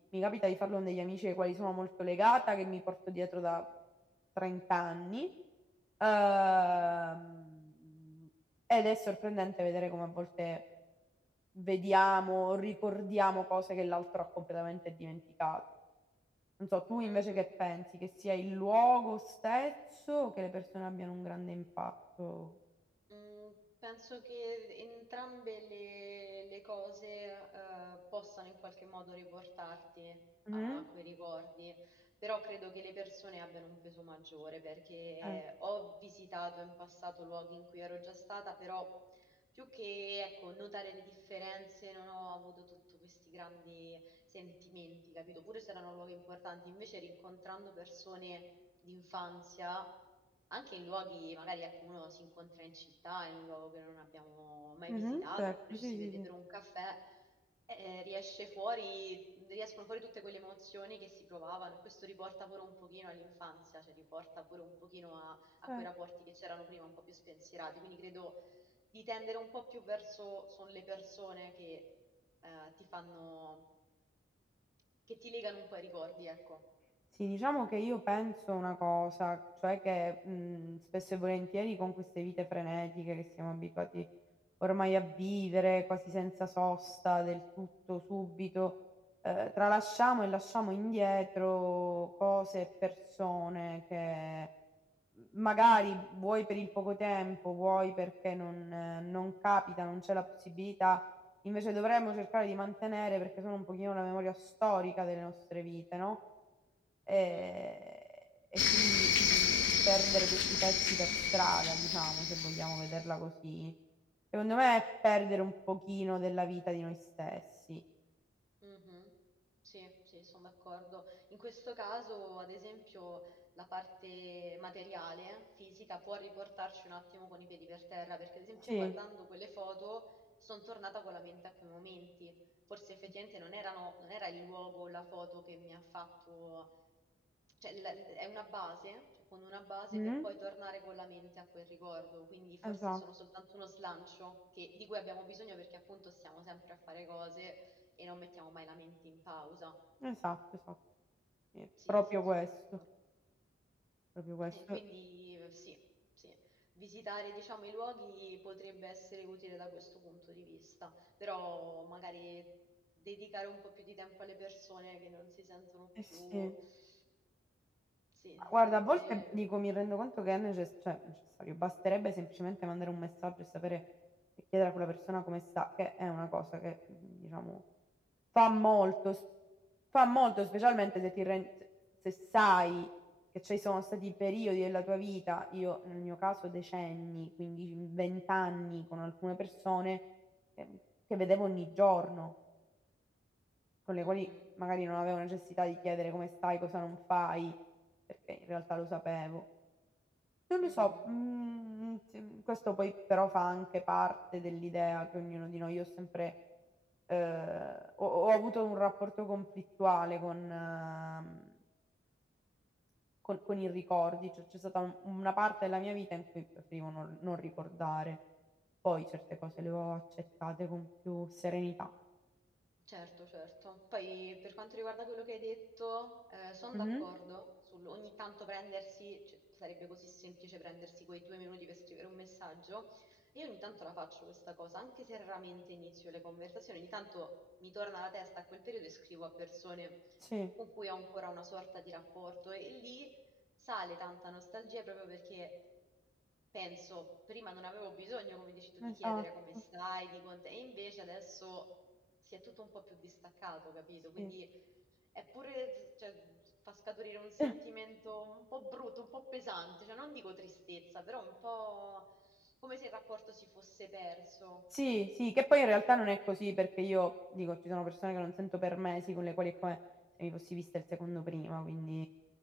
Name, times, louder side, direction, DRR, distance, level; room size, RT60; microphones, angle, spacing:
voice 1, 0.1-3.6 4.4-5.3 6.0-8.3 8.7-10.6 11.6-15.6 16.6-21.9 22.2-22.5 30.5-30.8 35.2-35.4 54.9-55.5 55.8-56.3 65.7-65.8 77.2-84.0 84.6-88.7 89.2-92.9 93.2-94.5 95.3-101.0 101.4-106.2 107.1-108.0 108.5-109.6 109.9-113.7 114.3-117.4 117.7-117.8 128.7-128.9 139.9-140.2 142.6-143.0 150.0-150.4 151.5-152.5 154.2-154.8 166.0-166.5 168.4-171.0 171.4-173.8 174.5-176.7 177.0-177.6 178.3-179.2 179.9-181.5 182.0-182.9 183.4-190.0 190.6-190.8 191.1-192.3 193.9-194.3 194.6-197.5 198.3-199.4 200.5-206.3 207.1-209.4 209.8-211.4 213.3-216.4 216.7-218.2 218.8-219.0 219.4-220.0 220.4-221.9 226.7-227.0 240.3-240.5 248.8-249.2 254.2-254.3 257.4-257.5 264.7-269.8 270.2-272.1, equal, ahead, 5 dB, 0.7 m, -35 dB
voice 2, 6.5-6.9 17.0-17.4 23.1-23.5 23.8-30.2 30.5-38.9 39.1-48.4 48.8-49.9 50.5-57.2 57.7-68.6 68.9-71.8 72.4-73.6 75.1-76.6 107.1-107.5 118.6-119.1 119.6-130.1 130.4-132.3 132.7-136.7 137.6-139.0 139.3-149.7 151.8-152.0 154.5-155.8 156.2-162.4 163.0-167.0 168.2-169.4 194.0-194.5 200.6-201.0 219.5-220.0 222.9-237.3 237.6-239.9 240.6-243.1 243.6-245.5 246.5-251.7 252.2-254.5 255.1-256.4 256.6-264.6, right 1 dB, 15° right, 1 dB, 2.8 m, -48 dB
sound 1, 108.6-113.0, left 8 dB, 70° left, 1.3 m, -31 dB
24.5 x 24.0 x 5.9 m, 1.2 s
head